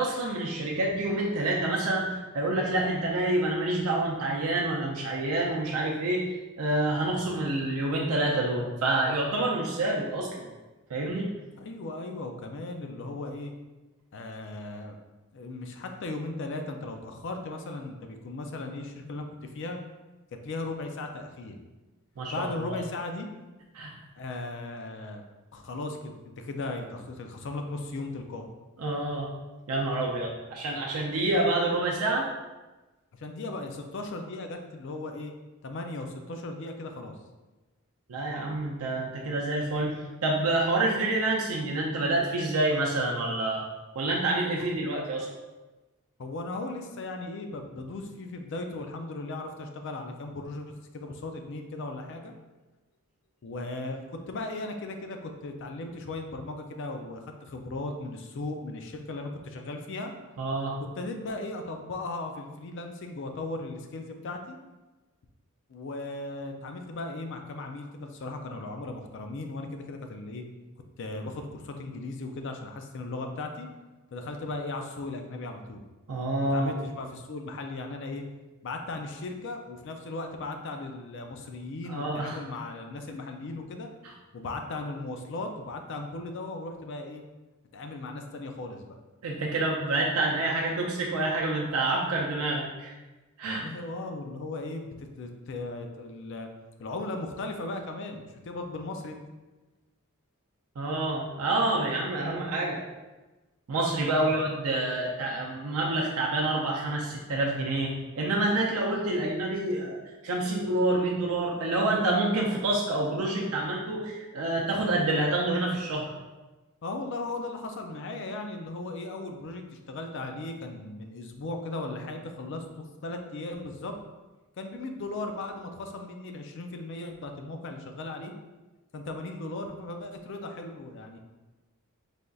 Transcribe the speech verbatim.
اصلا من الشركات دي يومين ثلاثه مثلا هيقول لك لا انت غايب، انا ماليش دعوه انت عيان ولا مش عيان ومش عارف ايه، آه هنخصم اليومين ثلاثه دول، فيعتبر مش ثابت اصلا. فاهمني؟ ايوه ايوه، وكمان اللي هو ايه، آه مش حتى يومين ثلاثه، انت لو اتاخرت مثلا، انت بيكون مثلا ايه، الشركه اللي انا كنت فيها كانت ليها ربع ساعه تاخير. ما بعد شاء الربع الله. ساعه دي آه خلاص كده انت كده يتخصم لك نص يوم تلقائي. اه يا نهار ابيض، عشان عشان دقيقه بعد ربع ساعه. عشان دقيقه بقى ستاشر دقيقه جت اللي هو ايه تمانية و16 دقيقه كده خلاص. لا يا عم، انت انت كده زي الفل. طب حوار الفريلانسنج ده انت بدأت فيه ازاي مثلا، ولا ولا انت عامل ايه فيه دلوقتي اصلا؟ هو انا اهو لسه يعني ايه ب- بدوس فيه في بدايته، والحمد لله عرفت اشتغل على كام بروجكت كده بصوت اتنين كده ولا حاجه. وكنت بقى ايه، انا كده كده كنت اتعلمت شويه برمجه كده، واخدت خبرات من السوق من الشركه اللي انا كنت شغال فيها. اه وابتديت بقى ايه اطبقها في الفريلانسنج واطور السكيلز بتاعتي. واتعاملت بقى ايه مع كام عميل كده، الصراحه كانوا العملاء محترمين، وانا كده كده كانت اللي ايه كنت باخد كورسات انجليزي وكده عشان احسن اللغه بتاعتي. فدخلت بقى ايه على السوق الاجنبي على طول. ما اتعاملتش اه بقى في السوق المحلي، يعني انا ايه بعدت عن الشركه، وفي نفس الوقت بعدت عن المصريين اه والتعامل مع الناس المحليين وكده، وبعدت عن المواصلات، وبعدت عن كل ده، ورحت بقى ايه اتعامل مع ناس تانية خالص بقى. انت كده بعدت عن اي حاجه توكسيك واي حاجه بتعكر دماغك. والله واو، اللي هو ايه بتت... بت- ال- العمله مختلفه بقى كمان، مش بتقبض بالمصري انت. اه اه يا عم، اهم حاجه مصري بقى، ويقعد آه، تع- مبلغ تعبان اربع خمس ست آلاف جنيه. انما هناك لو قلت الاجنبي آه، خمسين دولار مية دولار، اللي هو انت ممكن في تاسك او بروجكت عملته آه، تاخد قد اللي هتاخده هنا في الشهر. اه والله هو ده اللي حصل معايا، يعني اللي هو ايه اول بروجكت اشتغلت عليه كان من اسبوع كده ولا حاجه، خلصته في ثلاث ايام بالظبط. كان ب مية دولار، بعد ما اتخصم مني ال عشرين في المية بتاعت الموقع اللي شغال عليه كان تمانين دولار، فبقت رضا حلو يعني.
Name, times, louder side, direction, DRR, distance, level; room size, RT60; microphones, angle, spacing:
voice 1, 0.0-6.2 6.6-10.5 10.9-11.3 22.2-22.8 23.7-24.0 28.8-29.3 29.7-32.3 38.1-43.6 44.0-45.3 60.4-60.8 76.1-76.7 81.9-82.4 89.2-92.9 93.4-93.6 100.8-102.8 103.7-116.1, right 2 dB, 85° right, -3 dB, 0.5 m, -28 dB
voice 2, 11.6-13.5 14.1-15.0 15.3-19.3 19.5-19.8 20.4-21.6 22.3-23.3 24.2-25.2 25.5-28.5 33.1-35.3 35.6-37.1 44.6-44.7 46.2-52.3 53.4-54.0 54.3-60.1 60.8-64.6 65.7-70.4 71.0-73.7 74.1-75.8 76.5-78.2 78.6-83.9 84.3-87.2 87.7-88.9 93.5-96.5 96.8-99.2 104.0-104.4 116.8-122.6 123.0-123.9 124.6-128.3 128.9-131.2, left 2 dB, 60° left, 5 dB, 0.4 m, -37 dB
3.9 x 3.4 x 2.3 m, 1.2 s
head